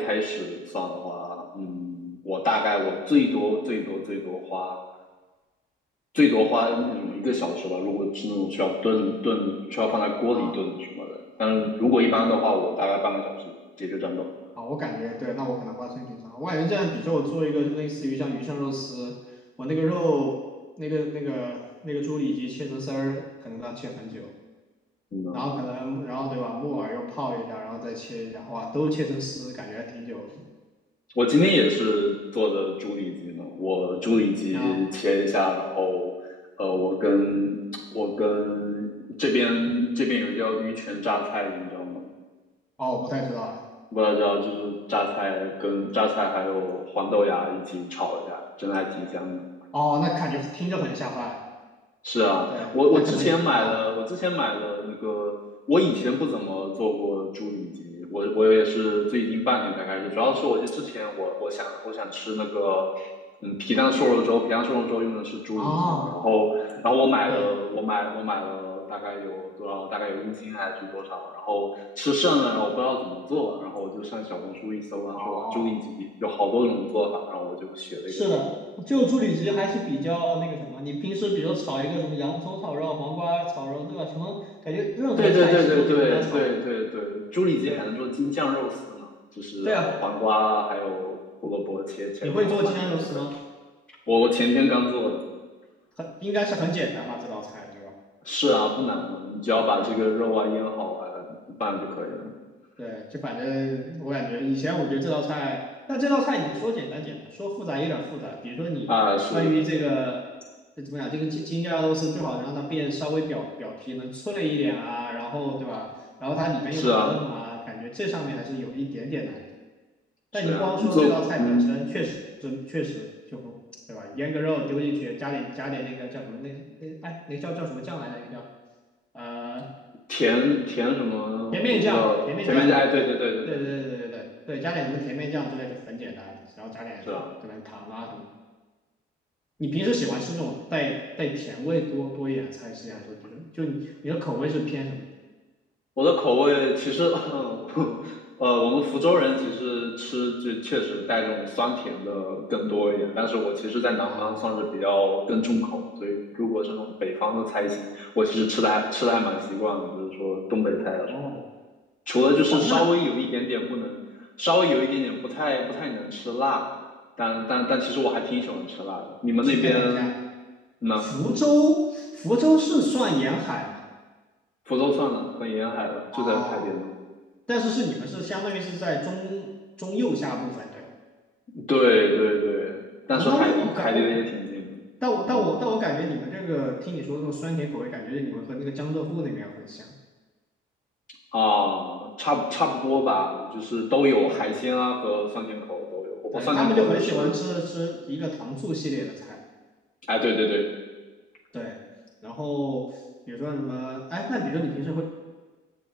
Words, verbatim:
开始算的话，嗯，我大概我最多最多最多花，最多花嗯一个小时吧。如果是那种需要炖炖需要放在锅里炖什么的，但是如果一般的话，我大概半个小时解决战斗。啊，我感觉对，那我可能花时间挺长。我感觉这样，比如说我做一个类似于像鱼香肉丝，我那个肉那个那个那个猪里脊切成丝儿，可能要切很久。嗯、然后可能，然后对吧？木耳又泡一下，然后再切一下，哇，都切成丝，感觉还挺久的。我今天也是做的猪里脊呢，我猪里脊切一下，然后呃，我跟我跟这边这边有一个叫鱼泉榨菜，你知道吗？哦，我不太知道。不太知道，就是榨菜跟榨菜还有黄豆芽一起炒一下，真的还挺香的。哦，那感觉听着很下饭。是啊，我我之前买了，我之前买了那个，我以前不怎么做过猪里脊，我我也是最近半年才开始，主要是我之前我我想我想吃那个嗯皮蛋瘦肉粥，皮蛋瘦肉粥用的是猪里脊，哦、然后然后我买了我买我买了大概有多少，大概有一斤还是多少，然后吃剩了，然后我不知道怎么做，然后我就上小红书一搜，然后说猪里脊有好多种做法，然后我就学了一个。是的，就猪里脊还是比较那个什么，你平时比如炒一个什么洋葱炒肉、黄瓜炒肉，对吧？什么感觉任何菜系都对对对对对，猪里脊还能做京酱肉丝嘛，就是黄瓜还有胡萝卜切切。你会做京酱肉丝吗？我前天刚做的。很应该是很简单吧，这道菜对吧？是啊，不难的，你只要把这个肉啊腌好啊，拌就可以了。对，就反正我感觉以前我觉得这道菜，但这道菜你说简单简单，说复杂有点复杂。比如说你关于这个、啊、怎么讲，这个京酱肉丝最好让它变稍微表表皮能脆一点啊，然后对吧？然后它里面有嫩啊，啊感觉这上面还是有一点点难的。但你光说这道菜本身，确实真确实就对吧？腌个肉丢进去，加点加点那个叫什么那那哎那个叫叫什么酱来着？那个叫呃甜甜什么？甜面酱，甜面酱，哎对对对对对对对对对对，加点什么甜面酱之类的很简单，然后加点对吧糖啊什么。你平时喜欢吃那种带带甜味多多一点的菜系还是就你你的口味是偏什么？我的口味其实呃，我们福州人其实吃就确实带这种酸甜的更多一点，但是我其实在南方算是比较更重口，所以如果是那种北方的菜系，我其实吃的还吃的还蛮习惯的，就是说东北菜的时候，除了就是稍微有一点点不能，稍微有一点点不太不太能吃辣，但但但其实我还挺喜欢吃辣的。你们那边呢？福州福州是算沿海吗？福州算了，算沿海了，就在海边的。但是是你们是相当于是在中中右下部分对对对对，但是海海离得也挺近。但我但我但我感觉你们这个听你说这种酸甜口味，感觉你们和那个江浙沪那边很像。啊，差差不多吧，就是都有海鲜啊和酸甜口都有。我他们就很喜欢吃吃一个糖醋系列的菜。哎，对对对。对，然后比如说什么，哎，那比如说你平时会。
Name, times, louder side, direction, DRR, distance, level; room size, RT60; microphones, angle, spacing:
voice 1, 0.0-4.8 6.1-14.3 25.1-25.4 31.1-36.1 36.6-37.6 37.9-38.9 39.2-42.0 43.9-49.4 52.0-55.3 55.7-63.1 63.4-78.2 85.2-89.1 89.3-92.3 92.6-93.2 94.1-95.2 98.2-101.3 101.6-102.3 108.9-109.6 116.7-117.1 120.3-121.1 121.4-121.7 130.1-132.2 132.4-133.6 137.0-137.3 146.0-161.2 162.1-164.0 164.4-166.6 167.2-170.1 170.8-171.1 174.7-176.9 181.5-182.8 183.1-184.8 185.2-185.5 191.3-197.3 200.1-200.6, left 2 dB, 40° left, -4 dB, 1.6 m, -25 dB
voice 2, 14.6-19.2 19.6-20.3 20.8-24.3 25.3-30.4 34.5-34.8 42.8-43.6 49.7-51.4 52.5-52.7 52.9-53.7 65.5-66.1 67.3-67.4 75.1-75.7 78.1-86.5 87.7-87.8 89.6-89.9 92.2-93.4 96.0-97.9 99.7-99.9 102.8-108.9 109.3-110.3 110.8-119.4 120.3-123.6 123.9-128.5 129.1-129.7 131.5-133.1 133.5-138.2 139.6-145.0 154.0-154.5 161.1-161.4 162.5-162.9 169.4-170.1 171.0-173.8 176.1-176.7 177.5-179.5 179.8-180.9 183.1-184.1 185.0-189.9 194.3-194.5 196.3-199.4 201.5-201.8 202.2-205.0, equal, 5° left, -3 dB, 1.1 m, -28 dB
9.4 x 7.3 x 2.4 m, 1.2 s
cardioid pair, 90°, 20 cm